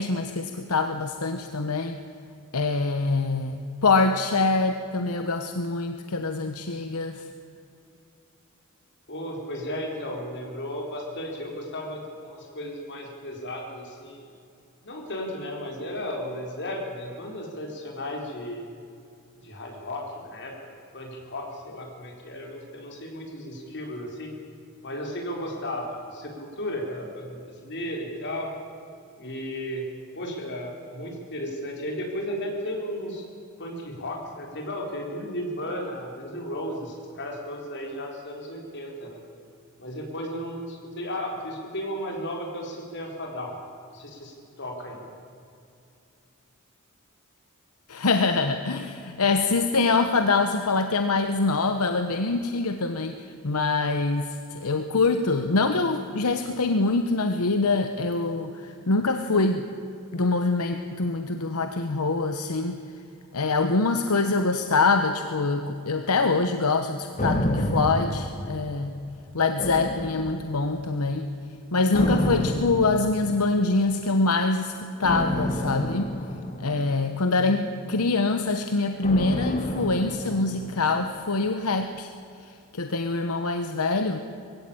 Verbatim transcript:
mas que eu escutava bastante também. É... Portishead também eu gosto muito, que é das antigas. Oh, pois é, então, lembrou bastante. Eu gostava de umas coisas mais pesadas, assim. Não tanto, né? Mas era o Led Zeppelin, bandas tradicionais de, de hard rock na época, punk rock, sei lá como é que era. Eu não sei muitos estilos, assim, mas eu sei que eu gostava. Sepultura, que era banda brasileira e tal. E, poxa, era muito interessante. Aí depois até teve uns punk rocks, né? Teve o Nirvana, Guns N' Roses, esses caras todos aí já dos anos oitenta. Mas depois eu não escutei. Ah, eu escutei uma mais nova que é o System of a Down. Não sei se você toca aí. É, System of a Down, se falar que é mais nova, ela é bem antiga também. Mas eu curto. Não que eu já escutei muito na vida, eu nunca fui do movimento muito do rock and roll, assim. É, algumas coisas eu gostava, tipo, eu, eu até hoje gosto de escutar Pink Floyd, é, Led Zeppelin é muito bom também, mas nunca foi, tipo, as minhas bandinhas que eu mais escutava, sabe? É, quando eu era criança, acho que minha primeira influência musical foi o rap, que eu tenho um irmão mais velho,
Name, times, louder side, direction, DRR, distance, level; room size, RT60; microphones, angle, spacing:
voice 1, 0.0-2.0 2.5-7.2 47.9-53.1 53.4-59.7 60.1-62.8 63.3-69.0 69.3-71.3 71.7-74.7 75.0-76.1 76.6-82.1 82.7-84.2, left 3 dB, 80° left, 7 dB, 1.0 m, -24 dB
voice 2, 9.1-14.2 14.8-18.7 19.4-20.5 20.9-24.3 24.8-28.5 29.2-29.8 30.2-33.2 33.6-39.2 39.8-43.5 43.9-45.1, equal, 55° left, 1 dB, 4.1 m, -34 dB
sound 1, 67.2-69.1 69.6-70.8 71.9-73.6 75.0-77.4 79.0-81.2 81.5-81.6, left 1 dB, 35° left, 1.4 m, -29 dB
21.5 x 16.5 x 8.7 m, 2.6 s
head